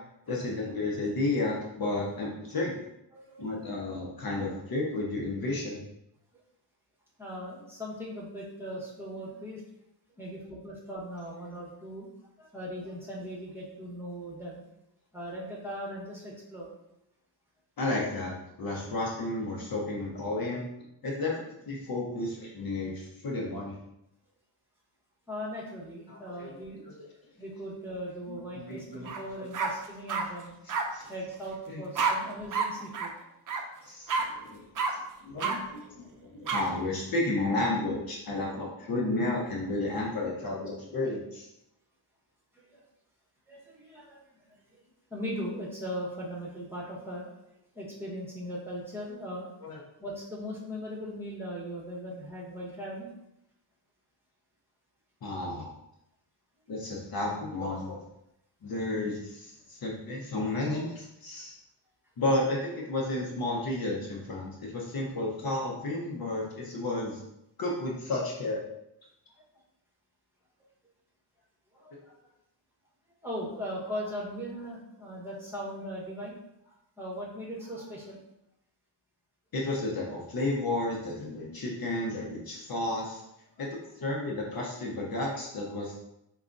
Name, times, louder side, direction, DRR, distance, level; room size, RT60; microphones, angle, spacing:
voice 1, 0.3-2.7 3.4-5.8 17.8-18.3 18.6-20.7 21.0-23.8 26.1-26.5 26.8-26.9 28.3-29.2 30.9-31.1 31.7-31.8 33.8-34.6 34.9-41.5 49.6-49.8 55.2-55.7 56.7-58.0 58.6-61.5 62.2-67.2 67.6-68.6 79.5-83.2 83.6-85.9, left 2 dB, 50° left, -2 dB, 0.8 m, -32 dB
voice 2, 3.1-3.5 7.2-9.6 10.2-12.1 12.4-14.6 15.1-16.7 25.3-26.8 27.4-30.5 31.1-33.2 42.5-42.8 43.5-44.8 45.1-47.4 47.7-49.5 50.0-53.1 71.7-72.3 73.2-76.4 76.6-78.2, equal, 5° right, -5 dB, 1.1 m, -39 dB
sound 1, 29.0-29.2 29.5-30.2 30.7-30.8 31.9-32.1 32.5-32.7 32.9-33.1 33.5-33.6 34.1-34.2 34.8-34.9 35.4-35.6 36.5-36.6, right 5 dB, 45° right, 0.5 m, -28 dB
4.8 x 2.3 x 2.5 m, 0.84 s
cardioid pair, 85°, 45 cm